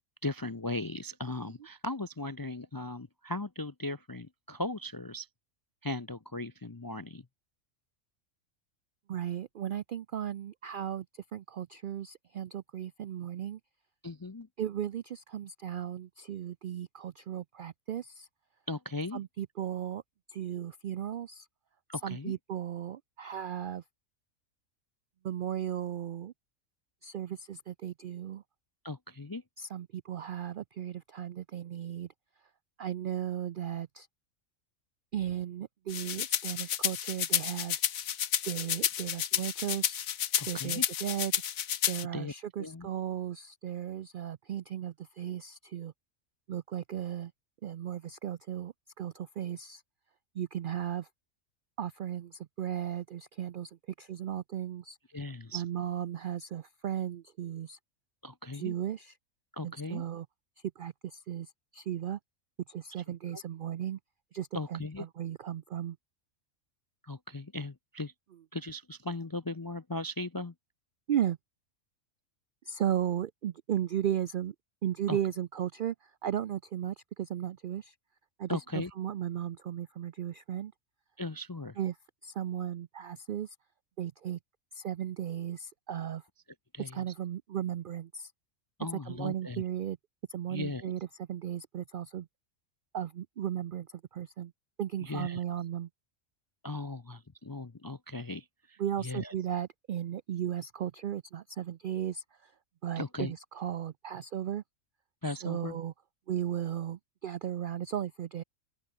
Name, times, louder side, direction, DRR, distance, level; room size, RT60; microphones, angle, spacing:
voice 1, 0.2-5.3 5.8-7.3 14.0-14.5 18.7-19.2 21.9-22.3 28.8-29.4 40.4-40.9 42.0-42.9 55.1-55.6 58.2-58.8 59.5-60.0 63.3-63.4 64.5-65.1 67.0-68.1 68.5-70.5 75.1-75.2 78.5-78.9 81.2-81.8 86.7-87.1 88.8-89.6 90.5-90.9 95.0-95.4 96.6-99.3 103.0-103.3 105.2-105.8, left 2 dB, 35° left, 0.3 m, -38 dB
voice 2, 9.1-11.1 11.3-13.6 14.6-18.3 19.1-20.0 20.3-21.5 22.0-23.8 25.2-26.3 27.0-28.4 29.6-32.1 32.8-34.1 35.1-37.8 38.4-40.0 40.5-41.4 41.9-45.9 46.5-47.3 47.6-49.8 50.3-51.1 51.8-55.0 55.5-57.8 58.5-59.1 59.6-60.3 60.8-62.2 62.7-64.0 64.3-66.0 71.1-71.4 72.7-74.5 74.8-77.9 78.4-78.6 79.0-80.7 81.8-81.9 82.2-83.6 84.0-84.4 84.7-86.2 86.8-88.3 89.1-90.0 90.3-92.3 92.9-94.5 94.8-95.9 98.8-102.5 102.8-104.6 105.3-105.9 106.3-108.4, right 10 dB, 70° right, 0.5 m, -36 dB
sound 1, 35.9-42.0, left 10 dB, 85° left, 1.4 m, -31 dB
open air
omnidirectional pair, 1.4 m